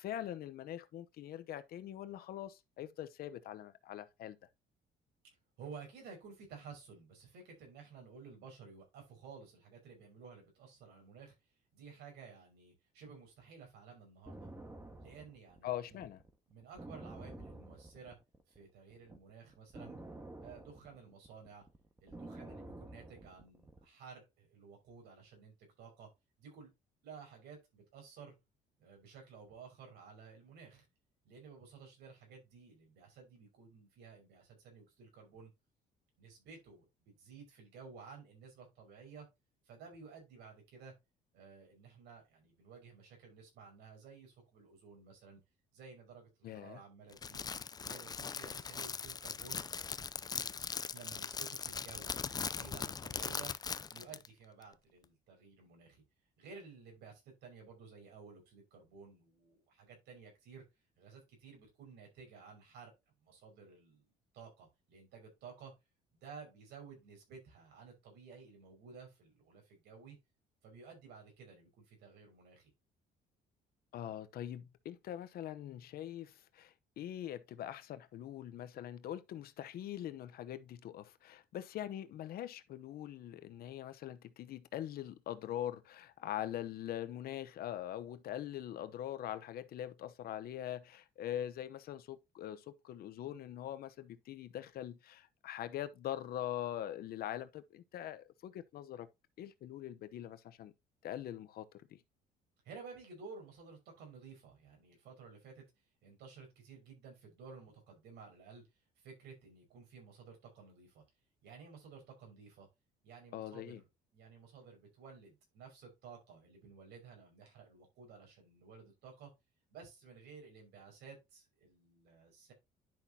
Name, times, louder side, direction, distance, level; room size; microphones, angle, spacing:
voice 1, 0.0-4.4 15.6-16.2 46.4-46.8 73.9-99.1 99.4-100.7 101.0-102.0 113.3-113.8, left 11 dB, 65° left, 0.9 m, -43 dB
voice 2, 5.6-11.3 11.7-14.5 15.0-16.0 16.5-18.2 18.5-20.0 20.4-21.6 22.0-26.1 26.4-26.7 27.0-28.3 28.8-30.9 31.2-35.5 36.2-39.3 39.7-40.9 41.3-45.4 45.7-47.5 47.8-49.6 50.9-53.5 53.9-56.0 56.4-60.6 61.0-62.9 63.2-64.0 64.3-65.7 66.1-70.2 70.6-72.7 102.6-105.7 106.0-108.6 109.0-111.0 111.4-112.7 113.0-113.9 114.1-119.3 119.7-122.5, right 5 dB, 80° right, 5.6 m, -54 dB
sound 1, 14.2-18.6 18.9-23.8, right 2 dB, 15° right, 1.5 m, -50 dB
Crackle, 47.1-54.3, left 5 dB, 25° left, 0.5 m, -40 dB
10.5 x 5.9 x 2.8 m
cardioid pair, 110°, 17 cm